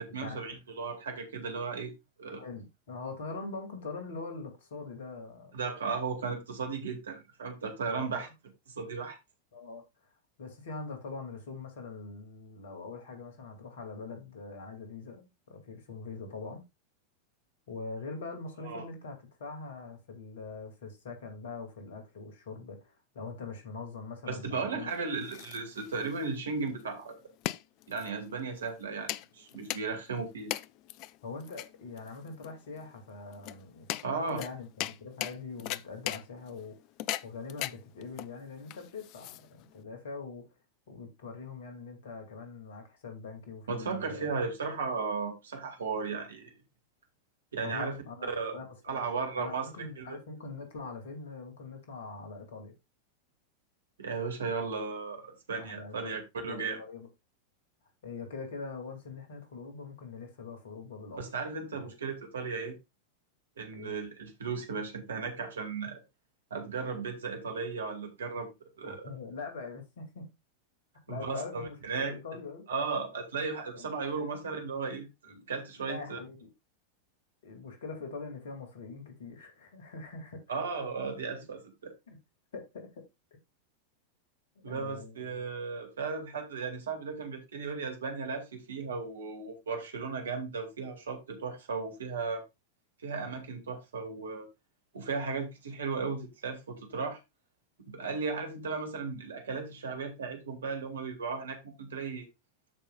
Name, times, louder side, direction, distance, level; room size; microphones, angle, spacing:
voice 1, 0.0-1.9 2.2-2.4 5.5-8.3 8.8-9.2 18.6-18.8 24.3-27.2 27.9-30.5 34.0-34.4 43.7-46.5 47.5-47.9 48.3-48.6 48.8-50.2 54.0-56.8 61.2-62.8 63.6-66.0 66.5-68.5 68.8-69.1 71.1-72.2 72.7-76.2 80.5-81.9 84.6-92.4 93.0-94.5 94.9-97.2 97.9-102.2, right 4 dB, 65° right, 2.3 m, -35 dB
voice 2, 2.4-5.6 7.9-8.2 9.5-9.8 10.4-16.6 17.7-24.9 31.2-36.8 37.2-40.5 40.9-44.4 47.6-49.1 49.4-52.7 55.6-56.1 56.4-57.1 58.0-61.2 61.7-61.9 63.7-64.0 68.8-70.3 71.1-72.7 73.7-74.3 75.3-75.5 75.8-76.5 77.4-80.6 82.1-82.2 82.5-83.0 84.6-85.4, left 4 dB, 60° left, 2.6 m, -43 dB
sound 1, 24.9-39.8, left 16 dB, 40° left, 0.4 m, -40 dB
13.5 x 5.5 x 2.4 m
figure-of-eight pair, 90°, 0 cm